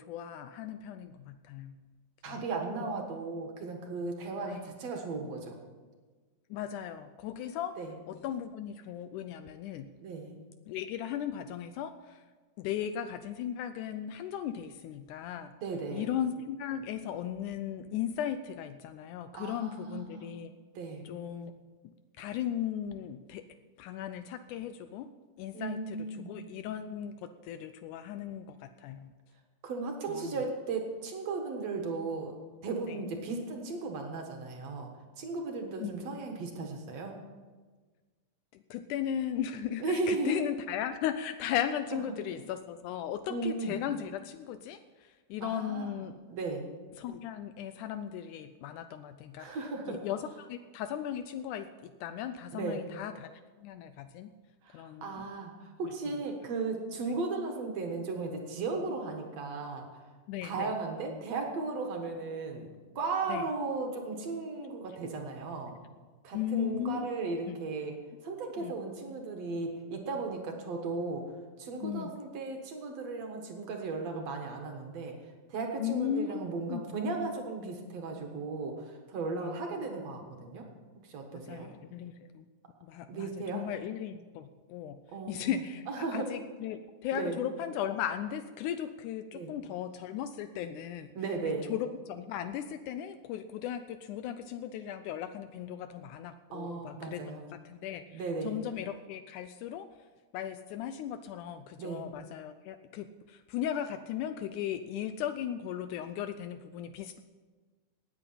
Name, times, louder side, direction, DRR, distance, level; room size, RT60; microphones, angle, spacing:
voice 1, 0.0-1.8 2.3-2.4 2.8-3.0 4.5-4.6 6.5-7.7 8.1-9.9 10.7-12.2 12.6-15.5 15.9-20.5 21.1-21.5 22.2-23.4 23.8-25.1 25.4-26.0 26.3-29.1 30.1-30.4 32.9-33.0 35.8-36.2 38.5-46.2 47.0-49.6 49.9-53.3 53.6-54.3 54.7-55.3 60.3-60.7 63.3-63.4 66.3-67.1 67.5-67.6 68.6-68.8 71.8-72.1 75.8-76.8 81.3-82.5 82.9-85.0 85.3-91.1 91.5-97.2 97.5-99.9 100.3-107.2, left 10 dB, 80° left, 10 dB, 1.8 m, -37 dB
voice 2, 2.2-5.6 7.8-8.0 10.0-10.3 15.6-16.1 19.3-20.3 20.8-21.0 25.5-26.4 29.6-32.3 32.6-37.2 39.8-40.4 41.9-42.2 43.3-43.8 45.4-46.0 46.3-46.6 49.4-50.0 52.5-52.8 54.6-59.9 60.4-62.7 63.0-65.7 66.2-67.9 68.2-71.2 71.6-75.2 75.5-80.6 81.1-81.7 83.1-83.6 85.1-85.6 85.9-86.3 87.1-87.4 89.3-89.5 91.2-91.7 96.5-97.5 98.1-98.6 101.8-102.1, right 3 dB, 55° right, 3 dB, 2.4 m, -36 dB
18.0 x 8.6 x 5.7 m, 1.4 s
omnidirectional pair, 4.0 m